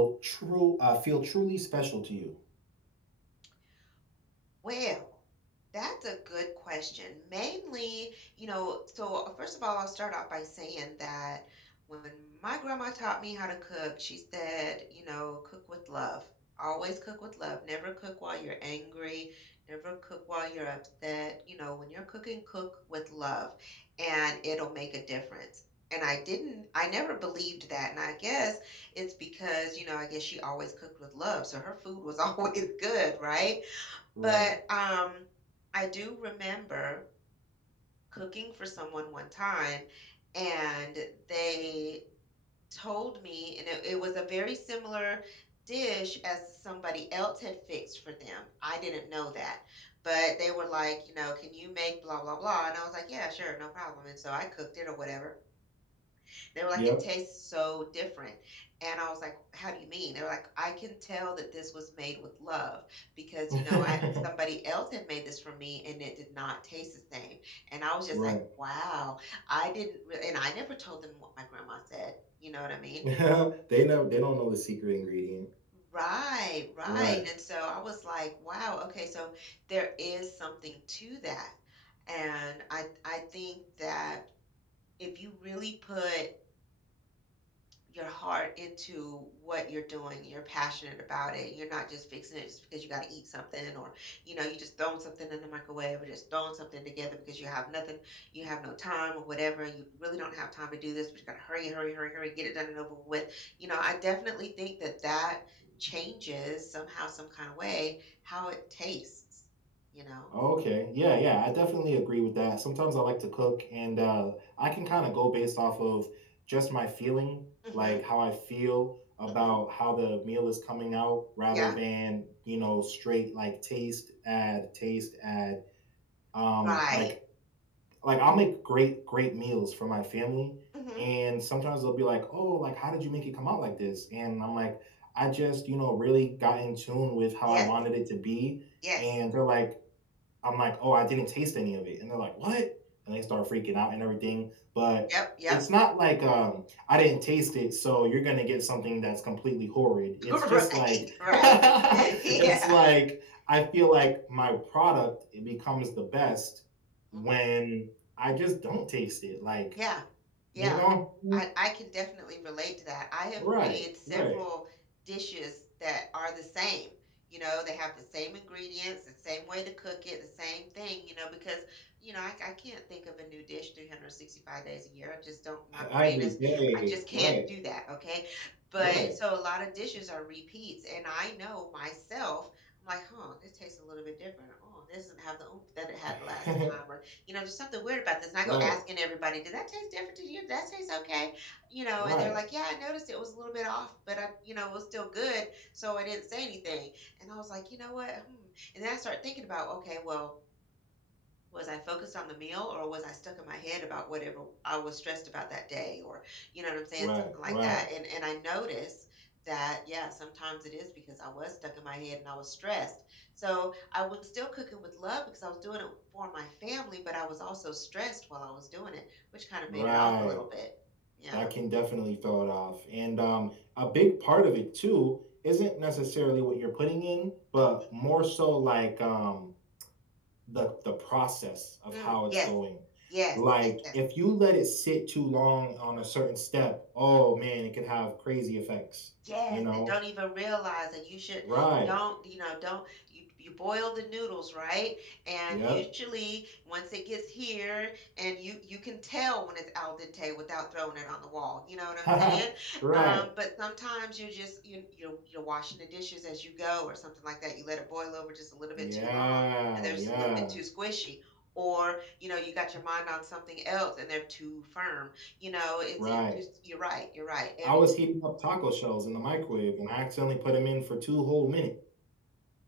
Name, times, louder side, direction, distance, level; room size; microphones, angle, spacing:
voice 1, 0.0-2.3 34.2-34.5 56.7-57.0 63.5-64.1 68.1-68.4 73.0-75.5 76.9-77.2 110.3-116.0 116.5-117.4 117.7-118.9 119.2-125.6 126.3-127.0 128.0-130.5 131.0-134.7 135.1-138.6 139.0-139.7 140.4-142.7 143.1-144.4 144.8-145.0 145.5-146.6 146.9-150.9 151.3-152.1 152.4-156.5 157.1-157.8 158.2-159.7 160.6-161.4 163.4-164.4 175.7-177.4 178.8-179.1 186.3-186.7 188.5-188.7 192.0-192.3 207.0-207.8 219.7-220.4 221.3-223.5 223.8-225.2 225.4-229.5 230.5-232.7 233.4-239.1 239.5-239.9 241.4-241.9 245.5-245.8 252.0-252.4 252.8-253.2 258.8-260.5 266.0-266.4 267.6-271.7, right 3 dB, 75° right, 0.7 m, -28 dB
voice 2, 4.6-5.0 5.7-16.2 16.6-19.9 20.3-25.5 25.9-35.2 35.7-37.0 38.1-42.0 42.7-46.4 46.6-55.3 56.3-72.1 72.4-73.1 75.7-84.2 85.0-86.3 87.9-109.0 109.9-110.3 117.6-118.0 119.3-119.6 121.5-121.7 126.6-127.1 130.7-131.1 137.5-137.7 138.8-139.1 145.1-145.6 150.3-151.6 151.9-152.6 157.1-157.2 159.8-160.0 160.5-160.8 161.3-164.6 165.1-165.5 165.8-166.9 167.3-169.0 169.2-200.3 201.5-207.1 207.3-210.9 211.2-220.7 221.2-221.5 231.9-232.5 233.1-233.4 233.8-233.9 236.0-236.1 239.2-259.4 259.7-261.2 261.6-267.8 269.3-269.6, equal, ahead, 0.9 m, -37 dB
4.0 x 2.3 x 2.6 m
head